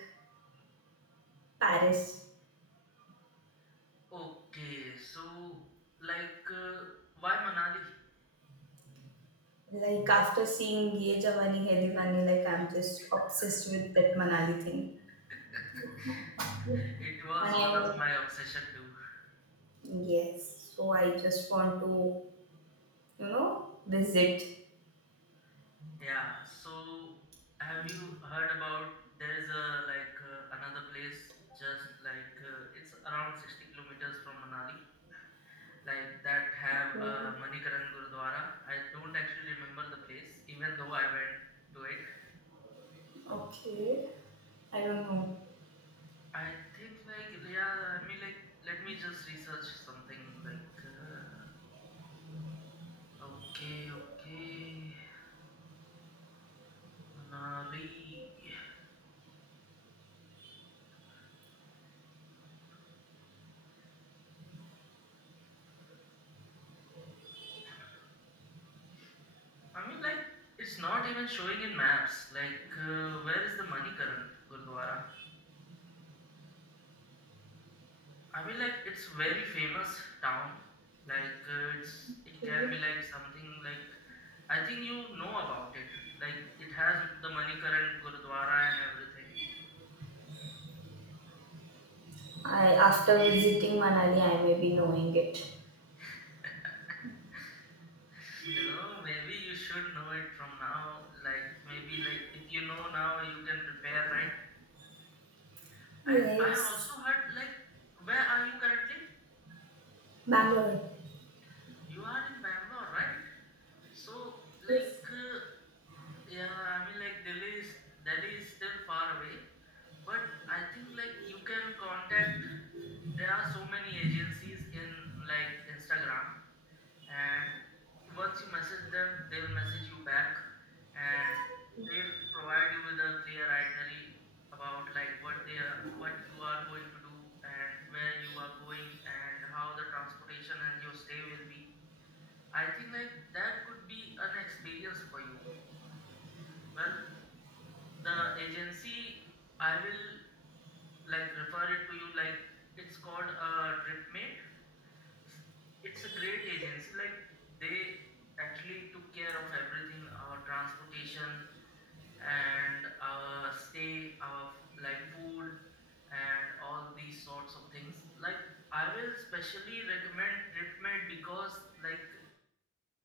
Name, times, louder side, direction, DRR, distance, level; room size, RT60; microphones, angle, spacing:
voice 1, 1.6-2.1 9.7-14.9 16.1-16.9 17.4-17.9 19.8-20.3 20.8-22.1 23.2-23.6 23.9-24.5 36.9-37.1 43.3-44.0 44.7-45.3 50.4-50.6 52.3-52.6 53.4-53.7 58.2-58.3 67.3-67.6 82.4-82.7 85.9-86.2 89.3-89.6 90.3-90.6 92.2-95.5 98.4-98.7 101.9-102.2 106.1-106.5 110.3-110.8 114.7-114.8 121.2-121.3 122.7-123.2 124.0-124.2 129.5-129.7 131.1-131.4 131.8-132.4 138.7-138.8 145.4-145.5 156.0-156.5, right 2 dB, 65° right, 1 dB, 1.1 m, -30 dB
voice 2, 4.5-5.6 6.0-6.9 7.2-7.9 13.0-13.1 15.5-19.2 26.0-27.1 27.6-28.9 29.2-34.7 35.1-41.3 41.7-42.1 46.3-48.3 48.6-51.5 53.2-55.3 57.1-58.8 61.1-61.2 67.6-68.0 69.0-69.1 69.7-70.2 70.6-75.1 78.3-80.6 81.0-82.1 82.4-83.8 84.1-89.3 96.0-96.7 97.3-97.6 98.1-104.4 105.7-107.5 108.0-109.0 111.5-111.6 111.9-113.4 113.9-114.3 114.6-115.4 116.3-119.4 119.7-122.6 123.2-126.3 127.1-127.5 128.1-130.5 130.9-131.4 131.9-134.1 134.5-141.6 142.5-145.4 146.7-147.0 147.9-149.2 149.6-150.2 151.0-152.3 152.9-154.5 155.3-155.4 155.8-157.1 157.6-157.9 158.4-158.8 159.1-161.4 162.2-165.5 166.1-168.4 168.7-172.2, left 1 dB, 5° left, -5 dB, 4.0 m, -39 dB
12.0 x 12.0 x 2.6 m, 0.68 s
head